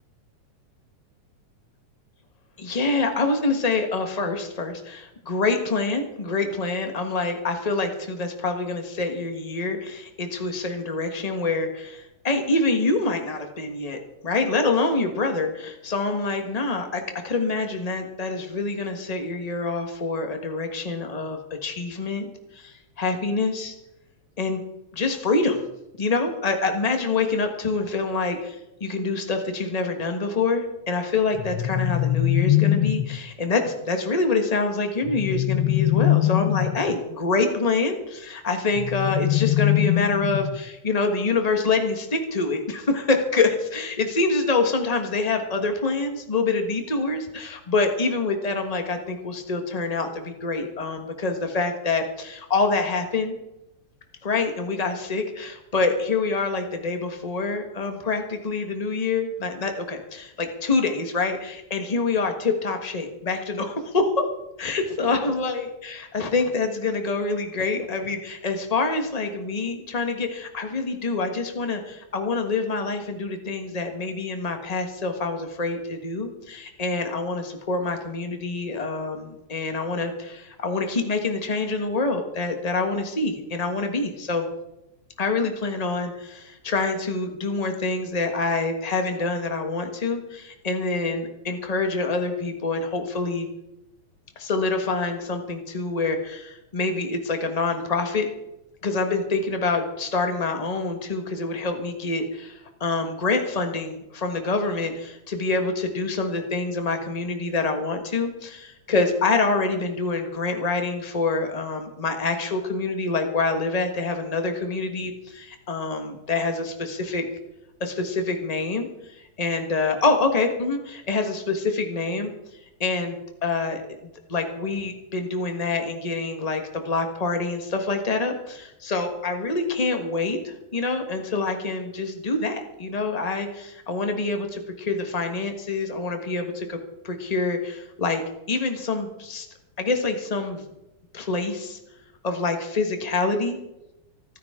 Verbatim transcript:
Yeah, I was gonna say uh first, first. Great plan, great plan. I'm like, I feel like too that's probably gonna set your year into a certain direction where hey, even you might not have been yet, right? Let alone your brother. So I'm like, nah, I, I could imagine that that is really gonna set your year off for a direction of achievement, happiness, and just freedom. You know, I, I imagine waking up to and feeling like you can do stuff that you've never done before. And I feel like that's kind of how the new year is going to be. And that's that's really what it sounds like your new year is going to be as well. So I'm like, hey, great plan. I think uh, it's just going to be a matter of, you know, the universe letting you stick to it. Because it seems as though sometimes they have other plans, a little bit of detours. But even with that, I'm like, I think will still turn out to be great. Um, because the fact that all that happened, right? And we got sick, but here we are like the day before um, practically the new year. Not, not okay, like two days, right? And here we are, tip top shape, back to normal. So I was like, I think that's gonna go really great. I mean, as far as like me trying to get, I really do. I just wanna, I wanna live my life and do the things that maybe in my past self I was afraid to do, and I wanna support my community, um, and I wanna I want to keep making the change in the world that, that I want to see and I want to be. So I really plan on trying to do more things that I haven't done that I want to, and then encouraging other people and hopefully solidifying something too where maybe it's like a nonprofit because I've been thinking about starting my own too because it would help me get um, grant funding from the government to be able to do some of the things in my community that I want to because I had already been doing grant writing for um, my actual community, like where I live at. They have another community um, that has a specific a specific name, and uh, oh, okay, hmm it has a specific name, and uh, like we been doing that and getting like the block party and stuff like that up. So I really can't wait, you know, until I can just do that. You know, I I want to be able to procure the finances. I want to be able to co- procure like even some, I guess like some place of like physicality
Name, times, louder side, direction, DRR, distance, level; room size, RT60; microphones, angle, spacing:
voice 1, 2.6-22.3 22.5-23.7 24.4-24.6 24.9-25.6 26.0-53.3 54.2-64.3 64.6-84.5 85.2-93.5 94.3-98.3 98.8-117.3 117.8-122.3 122.8-123.8 124.3-136.8 137.0-138.2 138.5-139.5 139.8-140.7 141.1-141.8 142.2-143.6, left 3 dB, 35° left, 5 dB, 0.6 m, -26 dB
sound 1, 31.3-33.2 35.0-36.9 38.7-40.7, left 14 dB, 75° left, 1.3 m, -22 dB
26.5 x 9.8 x 3.7 m, 0.91 s
omnidirectional pair, 3.4 m